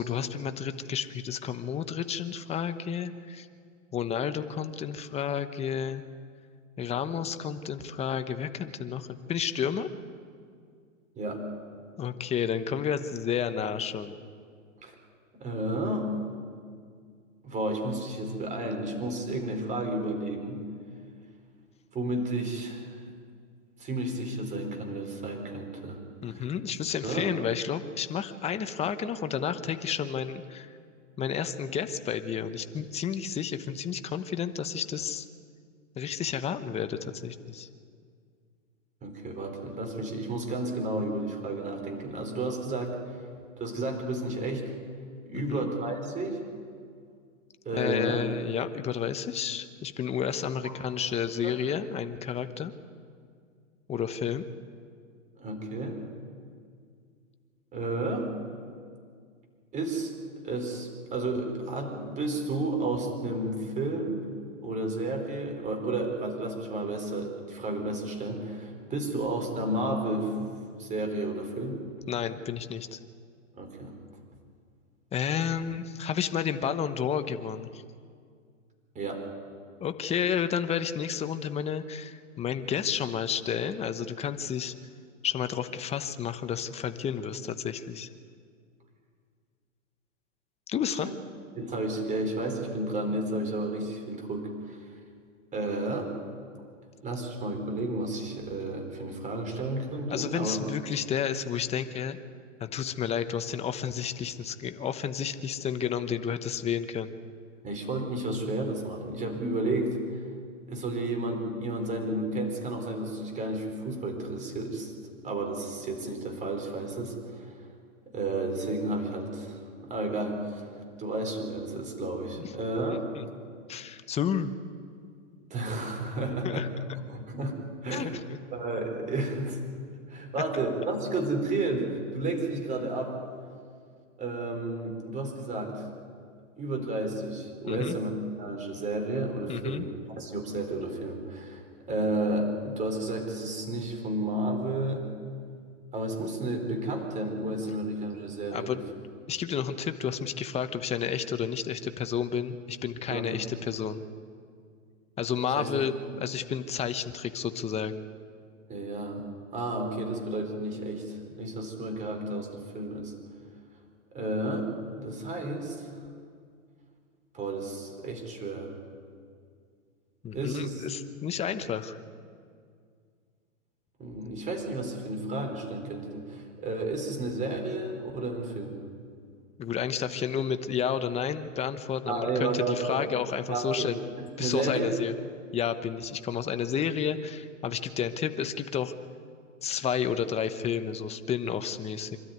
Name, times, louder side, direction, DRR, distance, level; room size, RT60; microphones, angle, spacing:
voice 1, 0.0-3.5 3.9-6.0 6.8-9.9 12.0-14.2 26.2-30.8 31.2-35.3 36.0-37.7 45.3-45.7 47.7-52.7 53.9-54.4 72.1-73.0 75.1-77.8 79.8-84.7 85.2-88.1 90.7-91.1 100.1-102.2 102.6-107.1 122.4-122.5 123.1-123.2 123.7-124.5 126.4-126.7 127.9-128.4 137.7-138.0 139.5-139.9 148.5-148.8 149.3-154.0 155.2-158.0 170.2-172.0 179.6-184.0 184.4-185.1 185.5-188.9 189.6-192.2, left 8 dB, 15° left, 10 dB, 1.0 m, -31 dB
voice 2, 15.4-16.1 17.4-20.6 21.9-23.1 23.8-26.0 26.3-26.5 27.0-27.3 39.0-43.2 43.6-44.7 45.2-46.4 47.6-48.2 50.6-50.7 51.4-51.5 55.4-56.0 57.7-58.3 59.7-60.1 60.4-64.2 64.6-70.4 70.8-71.8 73.5-74.0 78.9-79.2 90.9-91.2 91.5-94.8 95.5-96.1 97.0-100.6 107.6-110.0 110.7-114.9 115.2-117.5 118.1-120.7 121.0-123.1 125.5-126.7 127.1-128.1 128.5-129.6 130.1-133.2 134.2-135.9 136.6-138.1 138.4-145.1 145.9-148.8 153.1-153.5 155.6-155.7 156.1-156.2 158.7-159.3 159.5-163.1 164.1-164.7 165.0-165.9 167.3-168.7 170.3-170.9 174.0-178.7 182.1-183.1 183.5-183.9 184.2-185.0, right 2 dB, 20° right, 3 dB, 4.4 m, -32 dB
26.0 x 13.0 x 9.6 m, 2.1 s
hypercardioid pair, 125°, 39 cm